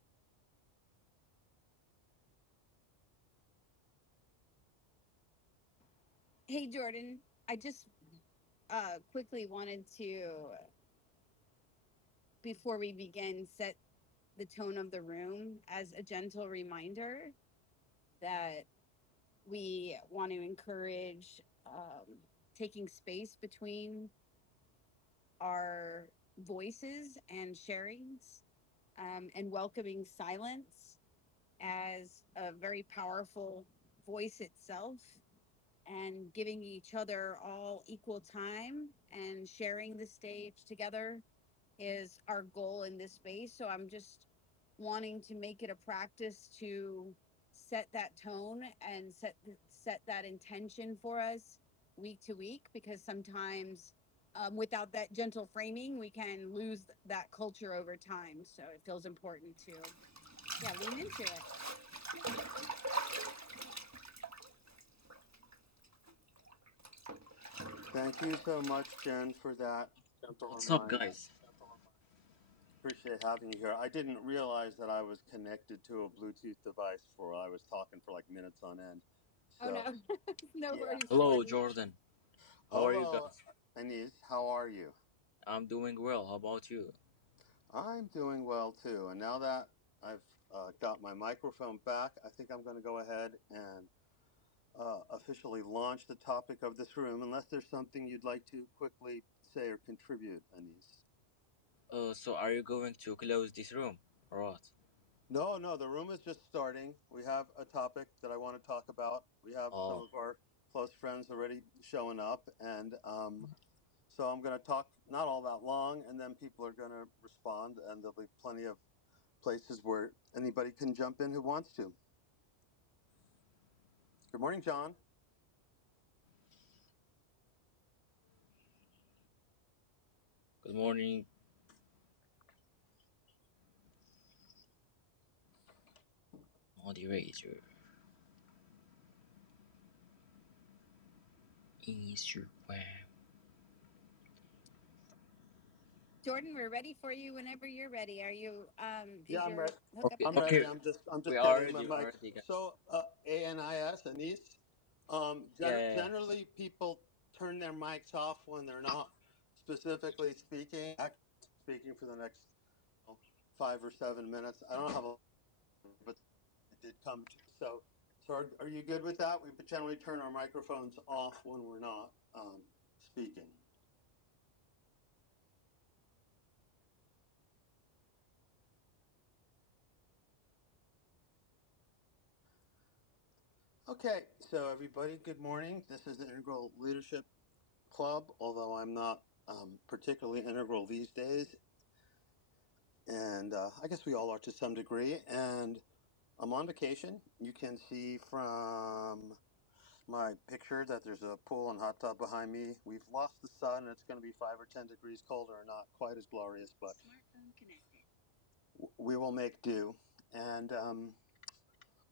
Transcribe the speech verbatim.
Hey, Jordan, I just uh, quickly wanted to, before we begin, set the tone of the room as a gentle reminder that we want to encourage um, taking space between our voices and sharings, um, and welcoming silence as a very powerful voice itself, and giving each other all equal time and sharing the stage together is our goal in this space. So I'm just wanting to make it a practice to set that tone and set set that intention for us week to week, because sometimes um, without that gentle framing, we can lose that culture over time. So it feels important to, yeah, lean into it. Thank you so much, Jen, for that gentle What's reminder. Up, guys? Appreciate having you here. I didn't realize that I was connected to a Bluetooth device for I was talking for like minutes on end. So, oh, no. no yeah. worries. Hello, Jordan. How Hello, are you guys? Anis, how are you? I'm doing well. How about you? I'm doing well, too. And now that I've uh, got my microphone back, I think I'm going to go ahead and Uh, officially launch the topic of this room, unless there's something you'd like to quickly say or contribute, Anis. Uh, so are you going to close this room, or what? No, no, the room is just starting. We have a topic that I want to talk about. We have oh. some of our close friends already showing up, and um, so I'm going to talk not all that long, and then people are going to respond, and there'll be plenty of places where anybody can jump in who wants to. Good morning, John. Good morning. Moderator. Instagram. Jordan, we're ready for you whenever you're ready. Are you? Um, yeah, I'm ready. Okay. I'm ready. Okay. I'm just, I'm just getting my mic. Ready, so, uh, A N I S, Anis. Um, gen- yeah, yeah, yeah. Generally, people turn their mics off when they're not specifically speaking. Speaking for the next you know, five or seven minutes. I don't have a, but it did come. To, so, so are, are you good with that? We generally turn our microphones off when we're not um, speaking. Okay, so everybody, good morning. This is the Integral Leadership Club, although I'm not um, particularly integral these days. And uh, I guess we all are to some degree. And I'm on vacation. You can see from my picture that there's a pool and hot tub behind me. We've lost the sun. It's going to be five or ten degrees colder, not quite as glorious, but we will make do. And um,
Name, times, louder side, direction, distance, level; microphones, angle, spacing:
voice 1, 6.5-7.2 7.5-8.2 8.7-10.7 12.4-13.7 14.4-17.3 18.2-18.6 19.5-22.2 22.6-24.1 25.4-26.1 26.4-28.4 29.0-30.9 31.6-33.7 34.1-35.2 35.9-41.2 41.8-44.2 44.8-47.2 47.6-51.6 52.0-53.9 54.3-60.0 60.6-61.4 79.6-81.5 146.2-150.0 150.3-150.4, left 4 dB, 5° left, 0.6 m, -44 dB
Bathtub (filling or washing), 59.7-65.5 65.8-69.4, right 2 dB, 15° right, 1.2 m, -44 dB
voice 2, 67.9-69.9 70.2-71.0 72.8-79.0 79.6-79.8 80.7-81.0 82.4-83.3 83.8-84.9 87.7-89.7 90.0-90.2 90.5-93.9 94.7-99.2 99.5-100.8 105.3-110.4 110.7-113.5 114.2-117.1 117.4-118.8 119.4-121.9 124.3-125.0 136.3-136.4 149.3-149.8 150.2-152.1 152.4-154.5 155.1-157.0 157.3-159.1 159.7-161.1 161.7-162.3 163.1-163.2 163.6-165.2 165.8-166.1 166.8-167.2 167.6-167.8 168.3-172.6 173.2-173.5 183.9-187.2 187.9-189.2 189.5-191.6 193.1-195.8 196.4-199.4 199.8-203.3 203.6-207.8 208.8-210.0 210.3-211.1, left 5 dB, 85° left, 1.6 m, -40 dB
voice 3, 70.5-71.3 71.6-71.8 81.1-81.9 82.7-83.1 85.5-86.9 101.9-104.0 104.3-104.6 109.7-110.0 113.4-113.5 130.6-131.2 136.8-137.6 141.8-143.1 150.2-150.7 151.3-152.3 155.6-156.1 158.9-159.0, left 6 dB, 65° left, 1.6 m, -35 dB
omnidirectional pair, 1.2 m